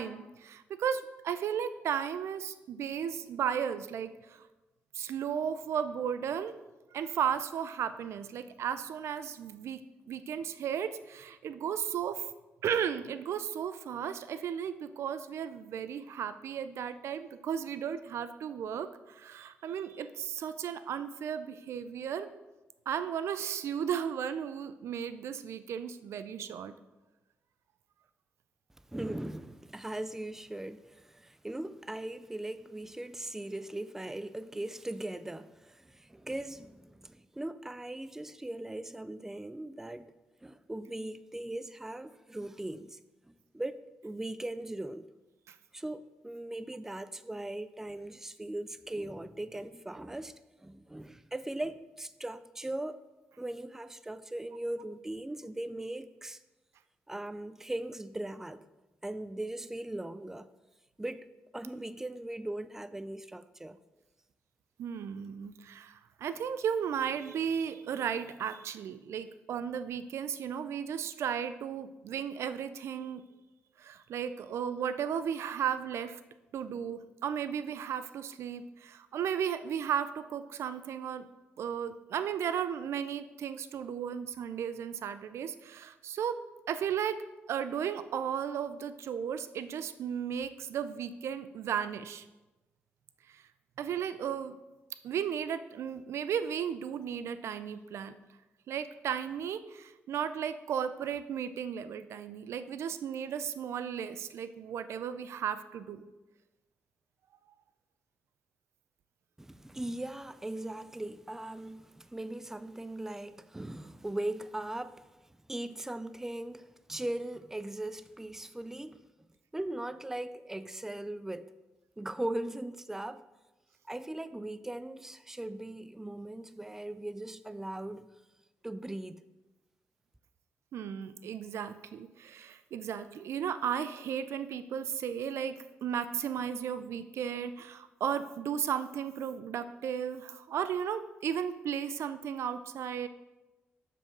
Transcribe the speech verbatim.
Because I feel like time is based bias, like slow for boredom and fast for happiness. Like as soon as week weekends hits, it goes so f- it goes so fast. I feel like because we are very happy at that time because we don't have to work. I mean, it's such an unfair behavior. I'm gonna sue the one who made this weekends very short. As you should. You know, I feel like we should seriously file a case together. Because, you know, I just realized something that weekdays have routines, but weekends don't. So maybe that's why time just feels chaotic and fast. I feel like structure, when you have structure in your routines, they makes um, things drag and they just feel longer. But on weekends, we don't have any structure. Hmm. I think you might be right actually. Like on the weekends, you know, we just try to wing everything, like uh, whatever we have left to do, or maybe we have to sleep, or maybe we have to cook something, or uh, I mean, there are many things to do on Sundays and Saturdays. So I feel like uh, doing all of the chores, it just makes the weekend vanish. I feel like uh, we need a maybe we do need a tiny plan, like tiny, not like corporate meeting level tiny. Like we just need a small list, like whatever we have to do. Yeah, exactly. Um, maybe something like wake up, eat something, chill, exist peacefully, but not like excel with goals and stuff. I feel like weekends should be moments where we are just allowed to breathe. Hmm, exactly. Exactly. You know, I hate when people say like maximize your weekend or do something productive or you know even play something outside.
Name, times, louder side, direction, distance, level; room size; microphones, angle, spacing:
voice 1, 0.0-4.4 4.9-6.6 6.9-9.8 10.1-12.3 12.6-22.3 22.9-26.7 45.5-45.6 64.8-73.2 73.8-76.2 76.5-81.3 81.6-87.2 87.5-92.2 93.3-93.4 93.8-94.6 95.0-98.1 98.7-106.0 130.7-143.1, right 8 dB, 75° right, 0.4 m, -35 dB
voice 2, 28.9-40.1 40.4-43.0 43.2-45.1 45.7-53.0 53.4-56.4 57.1-58.6 59.0-60.5 61.0-63.8 109.4-115.1 115.5-119.1 119.5-121.5 122.0-123.2 123.9-128.1 128.6-129.2, right 1 dB, 10° right, 0.4 m, -39 dB
7.4 x 7.0 x 3.8 m
cardioid pair, 80°, 5 cm